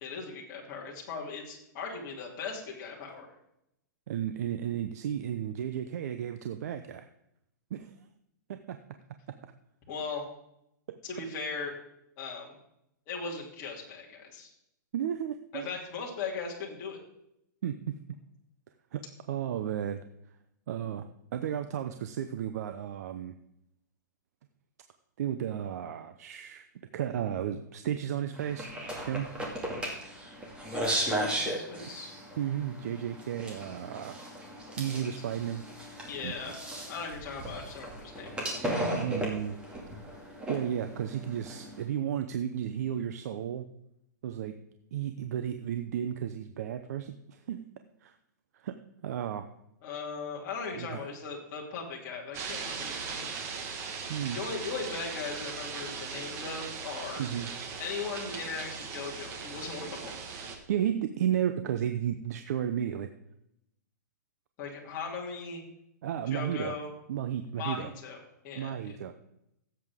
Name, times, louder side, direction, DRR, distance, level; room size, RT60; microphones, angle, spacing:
voice 1, 0.0-3.3 9.9-10.2 11.0-11.8 12.2-12.6 13.1-14.5 15.5-17.0 30.7-32.1 35.1-35.2 36.1-38.3 49.8-53.3 54.3-57.3 57.8-60.2 64.6-65.6 66.3-66.9 67.6-68.2 68.4-68.9, left 4 dB, 30° left, -2 dB, 2.8 m, -38 dB
voice 2, 4.1-7.1 7.7-7.9 8.5-8.8 14.9-15.7 17.6-18.0 18.9-19.0 19.3-20.0 20.7-21.0 21.3-23.4 25.2-26.6 26.9-28.7 29.1-29.3 31.8-31.9 32.4-34.2 34.8-35.6 35.9-36.4 38.9-39.6 40.5-43.7 44.2-44.5 44.9-47.6 48.0-48.1 48.5-48.7 49.0-49.4 50.7-51.1 54.1-54.4 57.2-57.5 60.7-63.1 66.0-66.7 67.1-67.9 68.6-69.1, right 10 dB, 55° right, 8 dB, 0.8 m, -33 dB
sound 1, 28.3-41.8, right 1 dB, 10° right, 2.2 m, -36 dB
sound 2, 52.3-60.6, right 5 dB, 25° right, 1.4 m, -39 dB
16.0 x 8.0 x 3.6 m, 0.80 s
hypercardioid pair, 155°, 10 cm